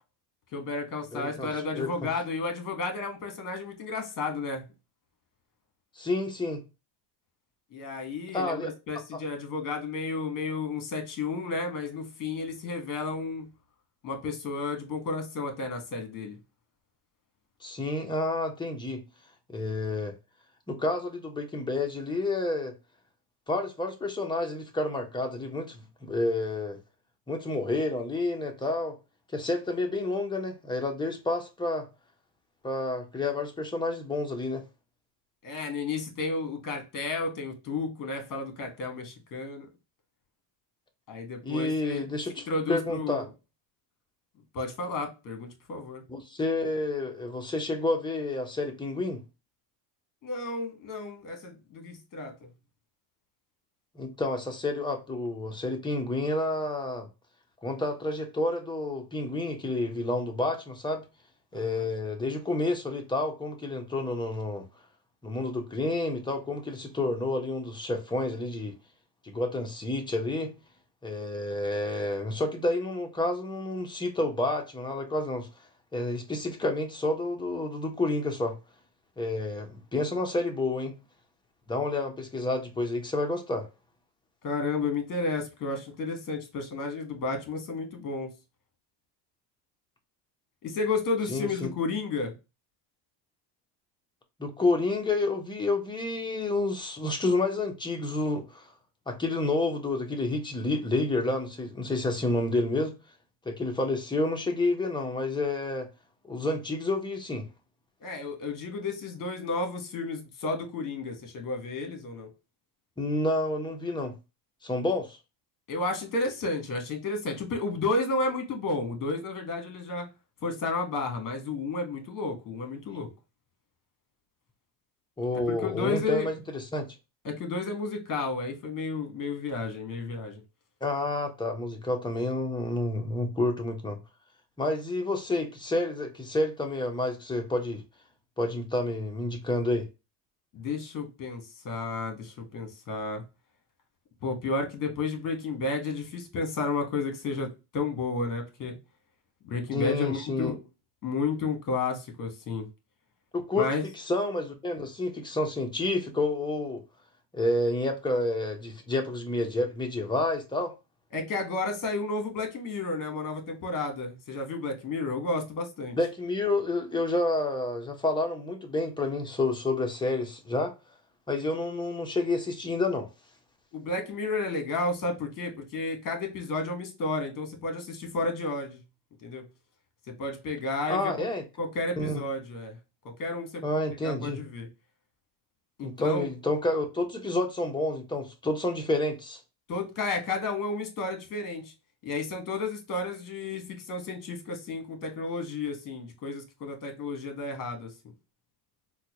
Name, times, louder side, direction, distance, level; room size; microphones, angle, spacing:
voice 1, 0.5-4.6 7.7-13.5 14.0-16.4 35.4-39.7 41.1-42.1 42.5-43.3 44.5-46.0 50.2-52.5 61.5-61.9 84.4-88.3 90.6-92.3 108.0-112.3 115.7-120.1 120.4-123.1 125.5-126.3 127.2-130.4 140.5-143.2 144.2-148.8 149.4-150.6 151.0-152.7 153.6-153.8 161.1-166.0 173.7-178.8 179.2-179.4 180.1-181.1 181.6-182.8 183.0-183.6 184.0-184.7 185.8-186.3 189.7-191.6 192.0-197.9, left 3 dB, 45° left, 1.4 m, -32 dB
voice 2, 1.1-2.1 6.0-6.6 8.3-8.7 9.1-9.2 17.6-19.0 19.5-20.1 20.7-22.7 23.5-26.8 27.3-29.0 29.3-31.9 32.6-34.6 41.4-43.3 46.1-49.2 54.0-57.1 57.6-61.0 61.5-64.7 65.2-68.8 69.2-70.5 71.0-75.5 75.9-78.6 79.2-81.0 81.7-83.7 91.3-91.5 94.4-98.7 99.1-102.9 103.5-105.9 106.3-107.5 113.0-114.1 114.6-115.2 125.2-126.9 130.8-134.0 134.6-137.8 138.4-139.9 149.7-150.5 153.3-153.7 153.9-156.8 157.3-160.7 166.0-170.7 171.3-173.1 180.9-181.4 182.0-182.2 183.6-184.4 185.8-189.4, left 2 dB, 10° left, 0.6 m, -29 dB
3.9 x 2.3 x 2.9 m
supercardioid pair, 115°, 46 cm